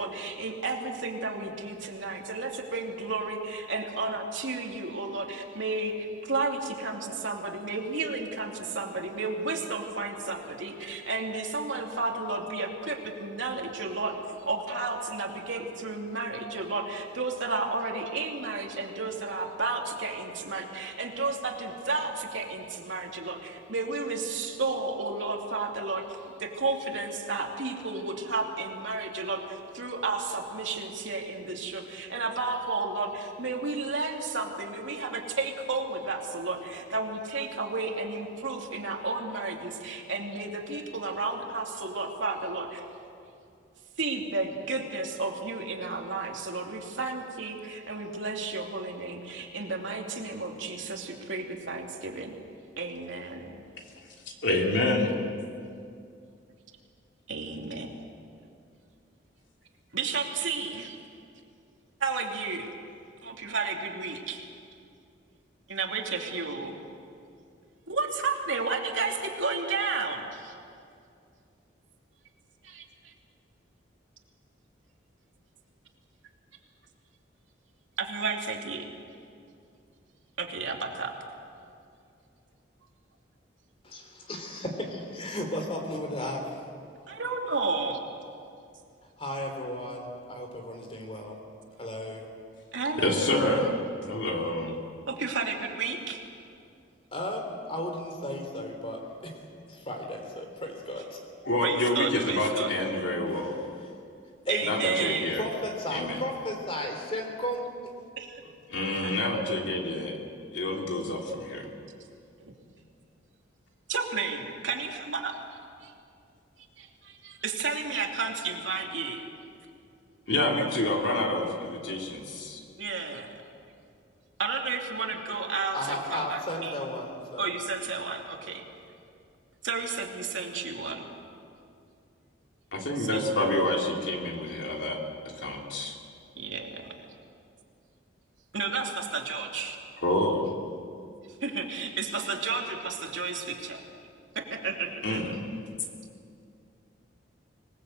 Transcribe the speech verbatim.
in everything that we do tonight. And let it bring glory and honor to you, oh Lord. May clarity come to somebody, may healing come to somebody, may wisdom find somebody, and may someone, Father Lord, be equipped with knowledge, oh Lord, of how to navigate through marriage, oh Lord. Those that are already in marriage and those that are about to get into marriage and those that desire to get into marriage, oh Lord. May we restore, oh Lord, Father Lord, the confidence that people would have in marriage, oh Lord, through our submissions here in this room. And above all, Lord, may we learn something, may we have a take home with us, oh Lord, that will take away and improve in our own marriages, and may the people around us, oh Lord, Father Lord, see the goodness of you in our lives. So Lord, we thank you and we bless your holy name. In the mighty name of Jesus, we pray with thanksgiving. Amen. Amen. Amen. Bishop T, how are you? Hope you've had a good week. In a bunch of you. What's happening? Why do you guys keep going down? Have you invited you? Okay, yeah, back up. What's happening with that? I don't know. Hi everyone. I hope everyone is doing well. Hello. Hi. Yes, sir. Hello. Hope you've had a good week. Uh, I wouldn't say so, but it's Friday, so praise God. Well, your week is about to end very well. Amen. Prophesy, prophesy, second. Mm, now I'm checking it. It all goes up from here. Chaplain, can you come up? It's telling me I can't invite you. Yeah, me too. I've run out of invitations. Yeah. I don't know if you want to go out and come back. Sent her one. So. Oh, you sent her one? Okay. Terry said he sent you one. I think so that's probably why she came in with the other account. Yeah. No, that's Pastor George. Oh. It's Pastor George with Pastor Joy's picture. mm.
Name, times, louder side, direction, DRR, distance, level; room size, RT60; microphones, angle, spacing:
voice 1, 0.0-42.9 44.0-52.3 52.8-53.6 57.3-57.9 59.9-61.0 62.0-62.7 63.2-64.4 65.7-66.8 67.9-70.5 72.6-73.1 78.0-78.9 80.4-81.1 87.1-88.0 92.7-93.8 95.1-96.2 101.6-102.7 104.5-105.4 108.2-108.4 108.9-109.3 112.4-112.5 113.9-115.4 115.8-115.9 116.8-119.2 122.8-123.3 124.4-126.7 127.4-128.6 129.6-131.1 133.0-133.2 136.4-136.9 138.5-139.8 141.4-143.8 144.5-145.2, right 3 dB, 80° right, 1 dB, 2.8 m, -32 dB
voice 2, 54.4-55.1 93.0-93.8 94.0-94.7 101.4-103.6 104.6-105.4 105.9-106.2 108.7-110.2 110.5-111.7 120.3-122.6 132.7-135.0 135.4-136.0 140.0-140.5 145.0-145.4, left 1 dB, 70° left, 1 dB, 3.2 m, -28 dB
voice 3, 83.8-86.5 87.4-87.5 89.2-91.3 91.8-92.2 97.1-99.3 99.7-101.2 104.4-104.9 105.3-107.7 125.7-127.5, left 1 dB, 30° left, 3 dB, 3.4 m, -34 dB
25.5 x 19.5 x 8.0 m, 2.4 s
head